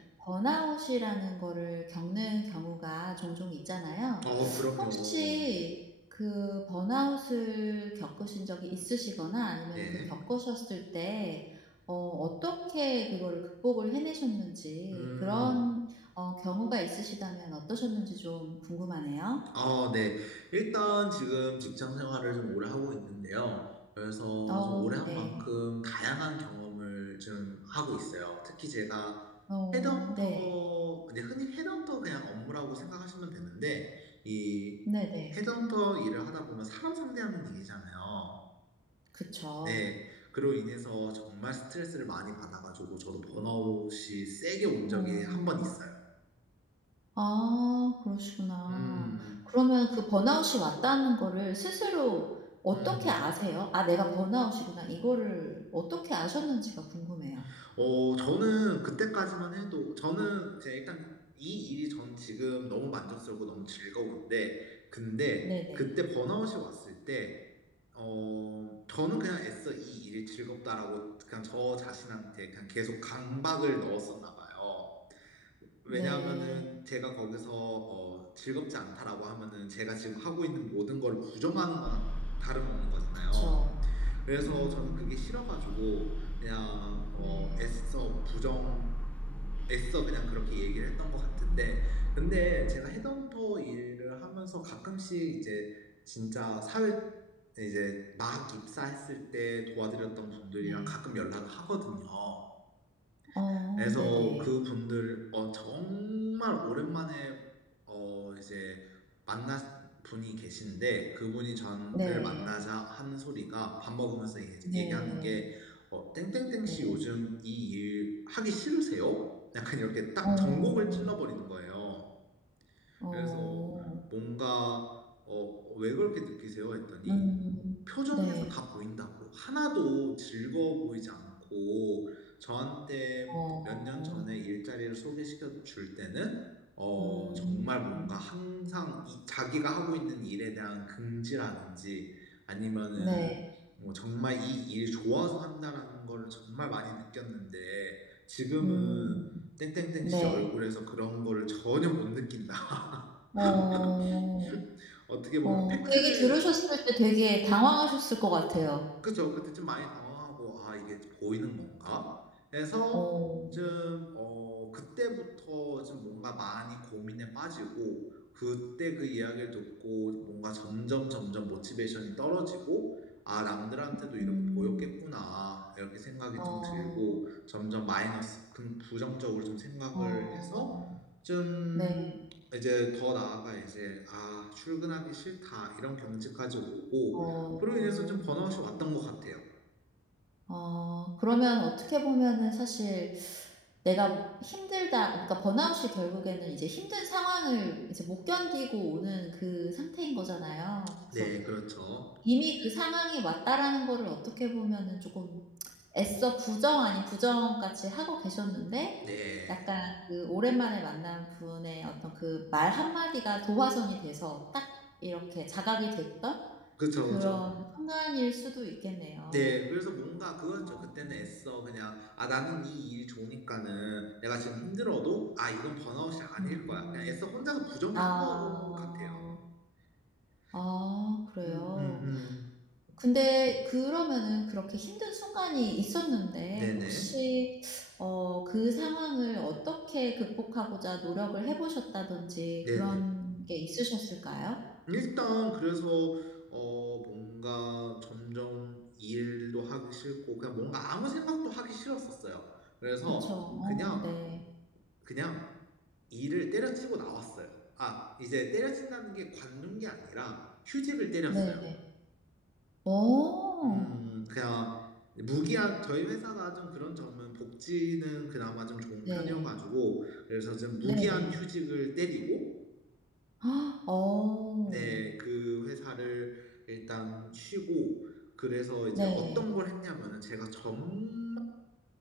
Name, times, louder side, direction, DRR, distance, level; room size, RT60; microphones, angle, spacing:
voice 1, 0.2-5.7 6.1-9.9 10.3-11.6 11.9-19.4 24.5-25.4 29.5-30.5 34.8-35.3 39.1-39.8 44.9-45.8 47.2-57.4 65.4-65.8 75.9-76.6 83.3-83.7 84.4-85.1 87.2-87.6 100.6-100.9 103.3-104.4 111.9-112.5 114.6-115.4 116.7-117.0 120.2-121.1 123.0-124.0 127.0-127.8 128.1-128.5 133.3-134.3 137.0-137.7 137.9-138.1 143.0-143.4 148.6-149.1 150.0-150.4 153.3-154.6 155.4-158.9 162.9-163.8 174.2-174.9 176.4-177.1 179.9-180.9 181.7-181.9 187.1-188.2 190.5-193.5 193.8-201.3 202.2-205.4 205.9-208.9 209.5-214.6 215.0-216.4 217.1-219.5 220.6-221.2 226.4-227.2 227.9-229.4 230.5-232.3 233.0-244.6 253.3-254.4 261.3-261.8 262.8-263.9 269.0-269.4 270.8-271.3 273.4-275.0 278.9-279.4, right 1 dB, 20° right, 2 dB, 3.3 m, -33 dB
voice 2, 4.2-5.4 9.7-10.1 14.9-15.6 19.5-23.6 24.0-29.1 29.7-34.7 35.3-38.4 39.6-46.0 48.7-49.4 52.7-53.1 57.4-61.0 61.4-65.4 65.7-67.3 67.9-71.0 71.3-74.9 75.2-75.5 75.8-82.0 82.4-83.5 83.8-88.9 89.7-95.6 96.1-96.9 97.6-102.4 103.3-103.4 103.8-107.4 107.9-108.8 109.3-119.2 119.5-122.0 123.1-123.6 124.1-124.8 125.3-127.2 127.9-133.4 133.6-136.3 136.8-143.3 143.8-147.9 148.3-149.2 149.6-153.1 153.4-156.4 159.0-162.0 162.5-163.0 163.5-168.0 168.3-172.8 173.3-180.7 181.2-182.2 182.5-187.1 187.6-189.4 201.1-202.0 209.0-209.5 216.8-217.4 219.3-229.2 230.5-230.6 231.4-232.5 236.5-237.1 242.6-243.0 244.9-252.4 252.8-253.2 253.7-254.0 255.1-255.4 256.1-257.5 257.8-260.3 260.7-261.6 263.6-264.7 265.2-272.4 274.7-277.9 278.4-279.1 279.4-281.4, right 1 dB, 70° right, 7 dB, 4.8 m, -36 dB
sound 1, 81.8-92.8, equal, 5° left, 1.6 m, -32 dB
25.0 x 21.0 x 9.6 m, 0.90 s
head